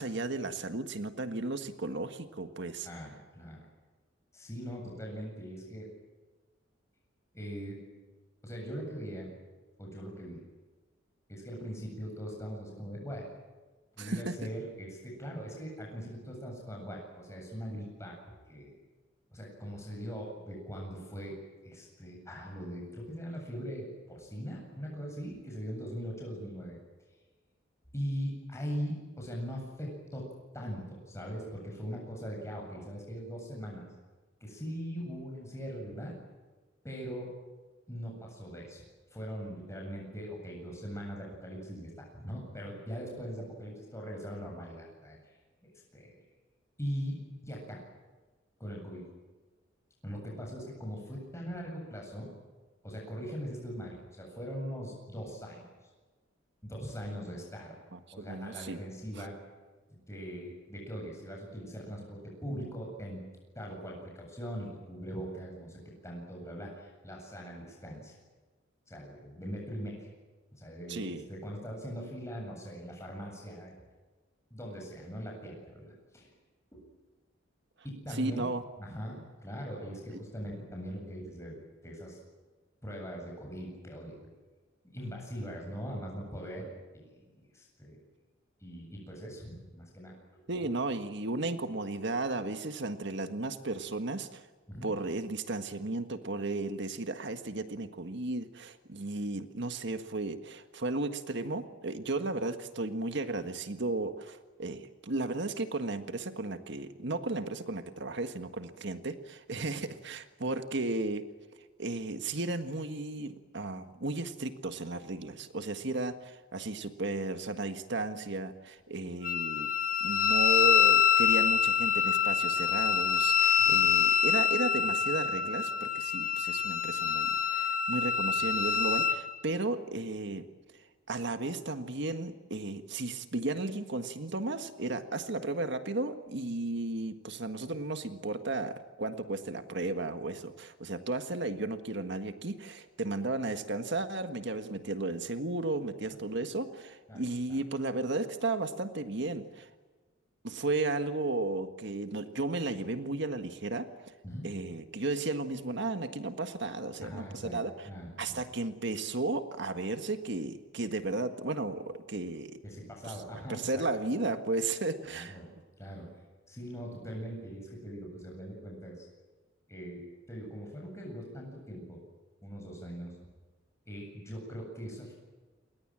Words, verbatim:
allá de la salud, sino también lo psicológico, pues. Claro, claro. Sí, no, totalmente. Y es que, eh, o sea, yo lo que veía, o yo lo que vi, es que al principio todos estábamos así como de, bueno, podría ser, este, claro, es que al principio todos estábamos como, bueno, o sea, es una gripa que, o sea, como se dio de cuando fue, este, ah, lo de, creo que se llama la fiebre porcina, una cosa así, que se dio en dos mil ocho, dos mil nueve. Y ahí, o sea, no afectó tanto, ¿sabes? Porque fue una cosa de que, ah, ok, ¿sabes qué? Dos semanas, que sí hubo un encierro, ¿verdad? Pero no pasó de eso. Fueron literalmente, ok, dos semanas de apocalipsis y está, ¿no? Pero ya después de ese apocalipsis todo regresó a la normalidad. Este, y, y acá, con el COVID, lo que pasó es que como fue tan a largo plazo, o sea, corrígeme si estoy mal, o sea, fueron unos dos años. Dos años de estar, o sea, a la sí. defensiva de, de que, oye, si vas a utilizar transporte público, ten tal o cual precaución, cubrebocas, no sé qué tanto, bla, bla, la sana distancia, o sea, de, de metro y medio, o sea, de, sí. de cuando estás haciendo fila, no sé, en la farmacia, donde sea, no en la tienda, ¿verdad? Y también, sí, no. Ajá, claro, y es que justamente también lo que dices de, de esas pruebas de COVID, que, oye, invasivas, ¿no? A más no poder, y, este, y, y pues eso, más que nada. Sí, no, y una incomodidad a veces entre las mismas personas por el distanciamiento, por el decir, ah, este ya tiene COVID, y no sé, fue, fue algo extremo. Eh, Yo la verdad es que estoy muy agradecido. eh, la verdad es que con la empresa con la que, no con la empresa con la que trabajé, sino con el cliente, porque eh, sí eran muy, ah, muy estrictos en las reglas. O sea, sí era así súper sana distancia, eh, no querían mucha gente en espacios cerrados. eh, era, era demasiadas reglas, porque sí, pues es una empresa muy, muy reconocida a nivel global, pero eh, a la vez también, eh, si veían a alguien con síntomas, era hazte la prueba rápido y pues a nosotros no nos importa cuánto cueste la prueba o eso. O sea, tú hazla y yo no quiero a nadie aquí. Te mandaban a descansar, me ya ves, metías lo del seguro, metías todo eso. Claro, Y claro. pues la verdad es que estaba bastante bien. Fue algo que no- yo me la llevé muy a la ligera, Ujú. eh, que yo decía lo mismo, nada, aquí no pasa nada, o sea, no Ajá, pasa nada, exacto, claro. hasta que empezó a verse que, que de verdad, bueno, Que que sí pues, pasaba, a ajá, perder la exacto. vida, pues. Claro, claro. Sí, no, totalmente. Y es que te digo, pues al final de cuentas, eh, te digo, como fue algo que duró tanto tiempo, unos dos años, eh, yo creo que eso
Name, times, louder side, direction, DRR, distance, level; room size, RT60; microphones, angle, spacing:
voice 1, 0.0-2.9 14.0-14.4 57.9-58.0 58.3-58.8 70.9-71.2 78.2-78.6 80.1-80.2 90.5-94.5 94.8-111.2 111.8-119.7 120.0-130.4 131.1-149.7 150.4-153.9 154.4-157.9 158.2-162.6 163.0-163.2 163.5-165.4, right 2 dB, 65° right, 9 dB, 1.7 m, -34 dB
voice 2, 2.8-3.6 4.3-5.9 7.3-7.8 8.4-9.3 9.8-10.4 11.3-13.3 14.0-18.2 18.5-18.7 19.3-21.4 21.6-26.8 27.9-30.2 30.5-33.9 34.4-36.1 36.8-37.3 37.9-38.8 39.1-45.3 45.6-46.1 46.8-47.8 48.6-49.1 50.0-52.3 52.8-55.6 56.6-57.7 58.1-59.4 59.9-63.2 63.5-68.2 68.9-70.1 70.6-73.7 74.5-76.3 76.7-76.8 77.8-78.4 78.8-81.6 81.8-82.2 82.8-84.2 84.8-88.0 88.6-90.2 90.5-90.7 94.7-94.9 109.5-109.7 123.6-123.8 147.1-147.2 147.5-147.6 154.2-154.5 157.0-157.6 157.9-158.4 162.6-163.8 165.1-165.5 165.8-166.1 166.5-169.1 169.7-172.0 172.4-173.2 173.9-175.1, equal, 15° left, -1 dB, 7.8 m, -41 dB
Wind instrument woodwind instrument, 119.2-129.2, left 8 dB, 45° left, 2.3 m, -26 dB
28.5 x 22.5 x 7.6 m, 1.3 s
head